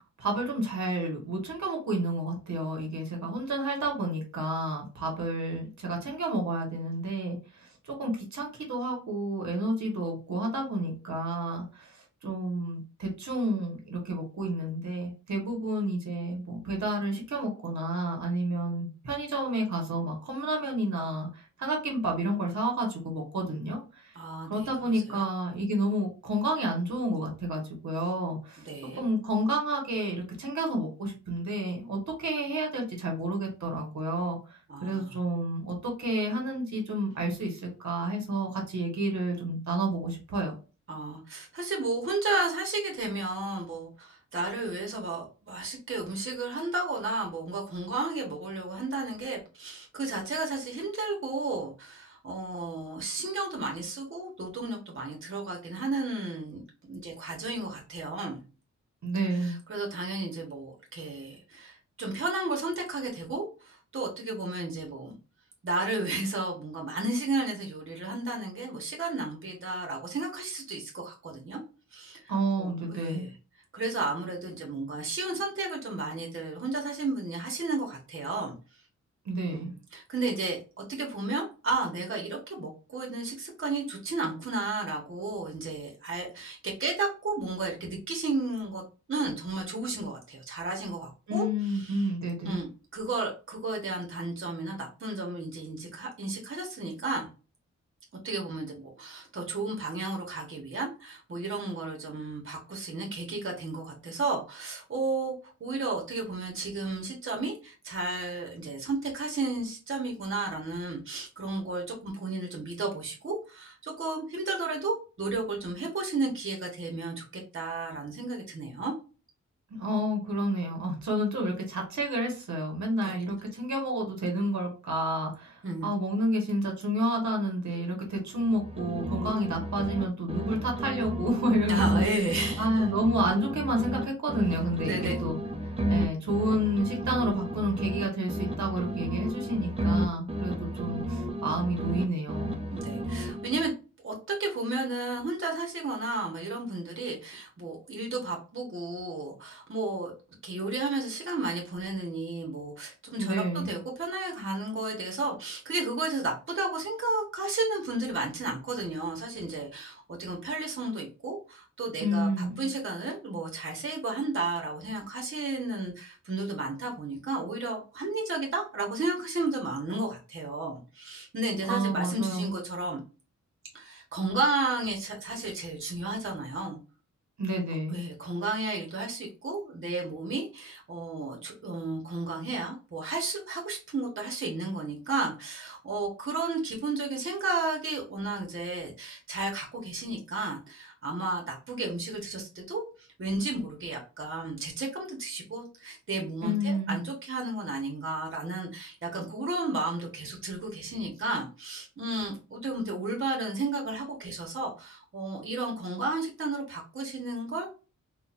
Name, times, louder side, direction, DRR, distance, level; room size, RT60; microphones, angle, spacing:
voice 1, 0.2-24.1 24.5-28.7 29.0-40.6 59.0-59.6 72.3-73.3 79.2-79.7 91.3-92.6 119.7-132.0 132.6-135.4 135.9-142.5 153.2-153.8 162.0-162.7 171.6-172.5 177.4-178.0 196.4-197.0, right 1 dB, 75° right, 1 dB, 1.3 m, -30 dB
voice 2, 24.1-24.7 25.1-25.2 28.6-29.0 34.7-35.1 40.9-58.4 59.4-65.1 65.6-71.6 71.9-73.3 73.7-78.6 79.5-88.8 89.1-91.5 91.7-92.1 92.4-97.3 98.2-105.3 105.6-118.9 123.0-123.2 125.6-125.9 131.7-132.7 134.8-135.2 142.7-143.7 144.0-150.1 150.4-173.0 173.7-176.8 177.9-192.8 193.2-207.7, right 3 dB, 45° right, 0 dB, 1.3 m, -33 dB
sound 1, 128.4-130.0 130.3-134.0 134.3-138.0 138.3-142.0 142.3-143.7, equal, 20° right, 0.6 m, -32 dB
4.3 x 2.7 x 2.5 m, 0.32 s
wide cardioid pair, 115°, 29 cm